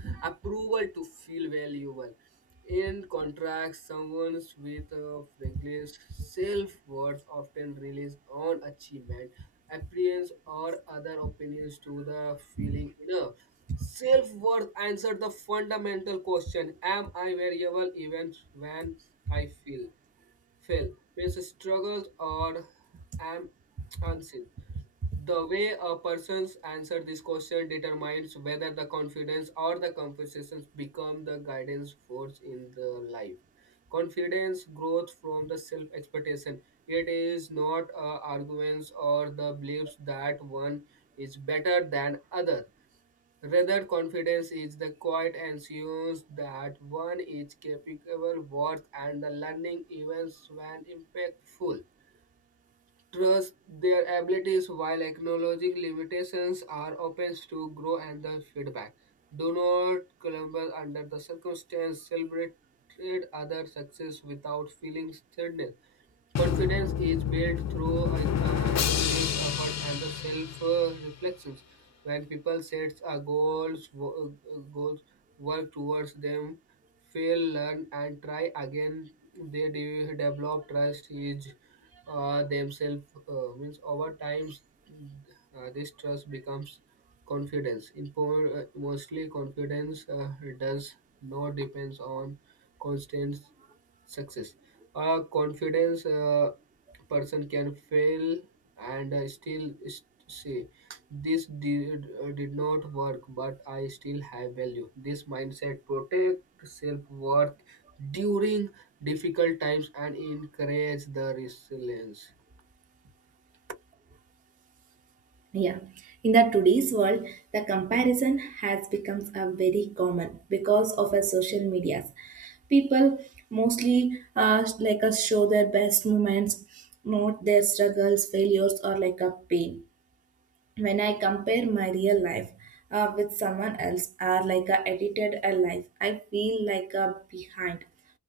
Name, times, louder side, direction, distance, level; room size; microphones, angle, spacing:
voice 1, 0.0-2.1 2.6-9.4 9.7-13.3 13.8-19.0 19.3-19.9 20.7-22.7 23.2-23.5 24.0-24.4 25.2-33.3 33.9-36.6 36.9-40.8 41.2-42.7 43.4-51.8 53.1-58.9 59.3-62.5 63.0-65.7 66.4-71.6 72.0-75.0 75.4-76.6 77.1-81.5 81.9-84.6 84.9-85.2 85.5-86.8 87.3-91.0 91.2-92.3 92.8-93.5 94.1-94.5 94.9-96.6 97.1-98.5 98.8-100.0 100.3-112.3, right 3 dB, 75° right, 1.1 m, -32 dB
Drum, 66.4-71.2, left 9 dB, 45° left, 0.4 m, -29 dB
voice 2, 115.5-129.8 130.8-137.8, right 5 dB, 25° right, 0.3 m, -26 dB
2.4 x 2.0 x 3.5 m
wide cardioid pair, 135°, 38 cm